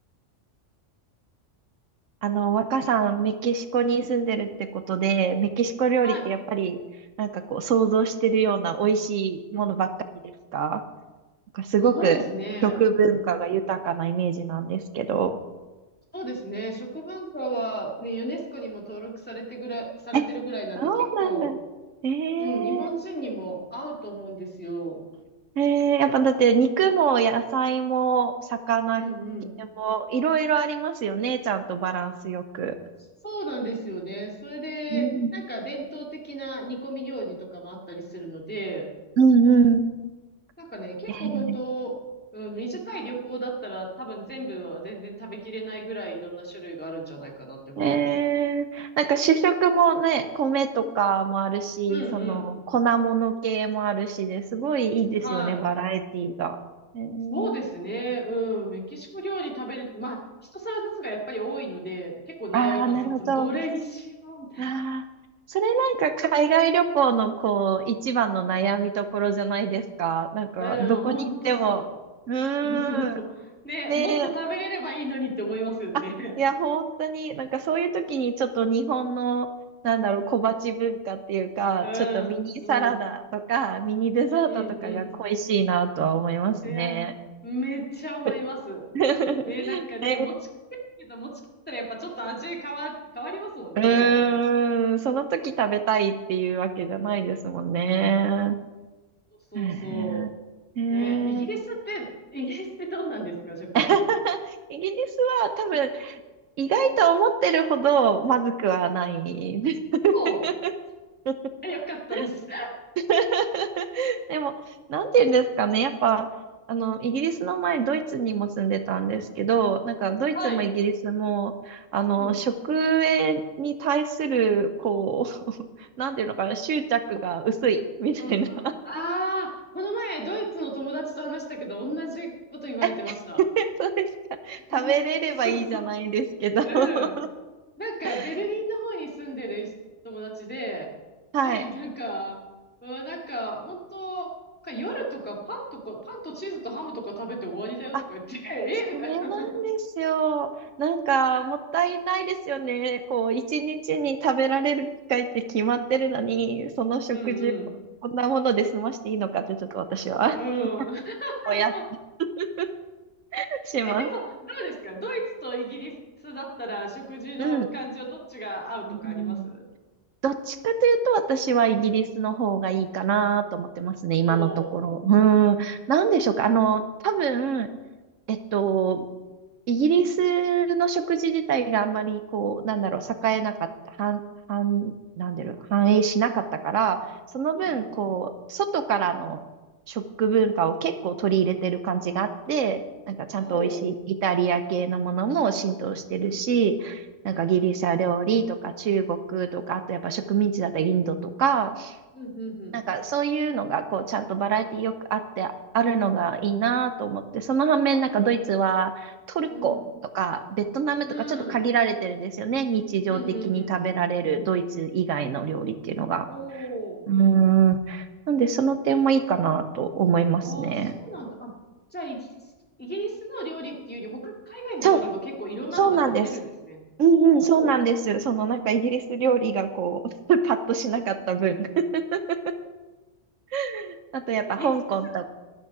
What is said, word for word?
あの、若さん、メキシコに住んでるってことで、メキシコ料理ってやっぱり、なんかこう、想像してるような美味しいものばっかりですか？なんかすごくそうですね。食文化が豊かなイメージなんですけど。そうですね。食文化は、ね、ユネスコにも登録されてぐらい、さえ、れてるぐらいなんで、結そうなんだ。構、えうん、日本ー、人にも合うと思うんですよ。えー、やっぱだって肉も野菜も魚うんうん。系もいろいろありますよね。ちゃんとバランスよく。そうなんですよね。それで、うん、なんか伝統的な煮込み料理とかもあったりするので、うんうん。なんかね、結構本当、うん、短い旅行だったら多分全部は全然食べきれないぐらいいろんな種類があるんじゃないかなって思います。えー、なんか主食もね、米とかもあるし、うんそのうん。粉物系もあるしですごいいいですよね、はい。バラエティが。えー、そうですね。うん。メキシコ料理食べる、まあ、一皿ずつがやっぱり多いので、結構悩みああ、ます。いつもなるほど。あどれにしようみたいな。あ、それなんか海外旅行のこう、一番の悩みところじゃないですか。なんか、どうん、こに行っ本当ても。そう。うそうそうそう。ーん。ね、もっと食べねれればいいのにって思いますよあ、ね。いや、本当に、なんかそういう時にちょっと日本の、なんだろう、小鉢文化っていううか、ちょっとミん、ニサラうん、ダとか、ミニデザートうん、とかがうん。恋しいなとは思いますいや、ね。めっちゃ思います。ね、なんかね、持ち帰るけど、持ち帰ったらやっぱちょっと味変わ、変わりますもんうね。ーん、その時食べたいっていうわけじゃないですもんね。へそうそえ。へう。え、イギリスえ。って、イギリスってどうなんですか、食文化。イギリスは多分、意外と思ってるほどまずくはないです。そう。えよかったです。でも、なんて言うんですかね。やっぱ、あの、イギリスの前、ドイツにも住んでたんですけど、なんか、ドイツもイはい。ギリスも、あの、うん。食へに対する、こう、なんていうのかな、執着が薄い、みうん。たいな。ああ、この前、ドイツの友達と話したけど、同じこと言われてました。そうですか。食べれればいいじゃなそうそう。いですけど。うん。なんか、ベルリンの方に住んでる友達で、で、なはい。んか、うんなんか、本当夜とかパンとか、パンとチーズとハムとか食べて終わりだよとかあ、言って、えみたいな。そうなんですよ。なんか、もったいないですよね。こう、一日に食べられる機会って決まってるのに、そのうん食事をうん。こんなもので済ましていいのかってちょっと私は、うん。おやっしえ、でも、どます。うですかドイツとイギリスだったら食事うん。の感じはどっちが合うとかありますどっちかというと私はイギリスの方がいいかなと思ってますね、今のとこおろ。うん。なんでしょうか。あの、多分、えっと、イギリスの食事自体があんまりこう、なんだろう、栄えなかった、繁、繁、なんだろう、繁栄しなかったから、その分、こう、外からの食文化を結構取り入れてる感じがあって、なんかちゃんと美味しおいイタリア系のものも浸透してるし、なんかギリシャ料理とか中国とか、あとやっぱ植民地だったらインドとか、うんうんうん。なんかそういうのがこうちゃんとバラエティよくあってあるのがいいなと思って、その反面なんかドイツはトルコとかベトナムとかちょっと限られてるんですよね。日常うんうんうん。的に食べられるドイツ以外の料理っていうのが。おー。うーん。なんでその点もいいかなと思いますああ、そね。うなんだ。あ、じゃあイギリス、イギリスの料理っていうより、他、海外の料理もそう、結構いろんなそうのが乗ってるんなんです。ですね。うんうん、そうなんおお。です。そのなんかイギリス料理がこう、パッとしなかった分。あとやっぱえ、香港と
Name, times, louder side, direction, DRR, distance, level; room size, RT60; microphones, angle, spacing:
voice 1, 2.2-6.8 7.2-9.9 10.5-10.8 11.5-12.2 12.6-15.4 20.1-20.2 20.8-21.6 22.0-22.9 25.6-29.0 29.6-32.8 34.9-35.3 39.2-39.9 41.1-41.6 47.8-56.6 56.9-57.5 62.5-63.5 64.6-65.0 65.5-71.8 72.3-73.2 73.9-74.3 76.4-79.5 79.8-81.9 82.1-87.1 88.3-88.4 88.9-90.3 93.8-98.6 99.5-100.3 100.8-101.5 103.7-106.2 106.6-110.1 110.4-110.7 111.3-111.4 112.1-112.3 113.1-114.5 114.9-116.3 116.7-125.6 126.0-128.7 132.8-132.9 133.4-134.1 134.4-137.3 138.0-138.3 141.3-141.6 147.9-148.0 148.9-150.5 150.8-157.5 158.0-160.4 161.5-161.7 162.4-162.7 163.3-164.1 167.4-167.7 168.9-169.5 170.2-177.7 178.3-179.0 179.7-183.7 184.0-184.2 184.5-187.0 187.3-189.4 189.9-192.8 193.1-202.0 202.7-209.8 210.1-216.3 217.1-220.9 224.8-225.0 225.8-226.3 227.0-232.5 233.5-235.3, right 7 dB, 80° right, 11 dB, 1.1 m, -24 dB
voice 2, 11.9-13.3 16.1-20.9 21.2-21.5 22.4-25.0 29.0-29.5 33.2-35.1 35.3-38.9 40.6-42.0 42.3-47.9 51.9-52.5 55.2-55.6 57.3-64.7 70.6-71.9 72.6-76.3 81.8-83.0 84.4-85.1 86.6-87.1 87.4-88.8 89.5-90.3 91.0-91.4 91.7-94.2 99.5-100.2 100.9-104.0 110.1-110.4 111.6-112.7 120.3-120.6 122.2-122.4 128.2-133.4 134.5-135.0 135.4-135.9 136.6-137.1 137.8-139.7 140.0-140.9 141.4-142.4 142.8-144.3 144.6-149.5 151.3-151.5 157.1-157.7 160.3-161.8 163.8-165.9 166.2-169.7 174.2-174.7 187.6-187.9 193.4-193.9 196.2-196.5 197.3-197.6 202.1-202.8 207.9-208.3 209.5-209.8 211.0-211.6 213.1-214.0 216.3-217.0 220.4-221.5 221.9-222.3 222.8-226.8 227.1-227.8 234.6-234.7, right 2 dB, 10° left, -2 dB, 2.2 m, -33 dB
12.0 x 12.0 x 4.8 m, 1.2 s
omnidirectional pair, 1.3 m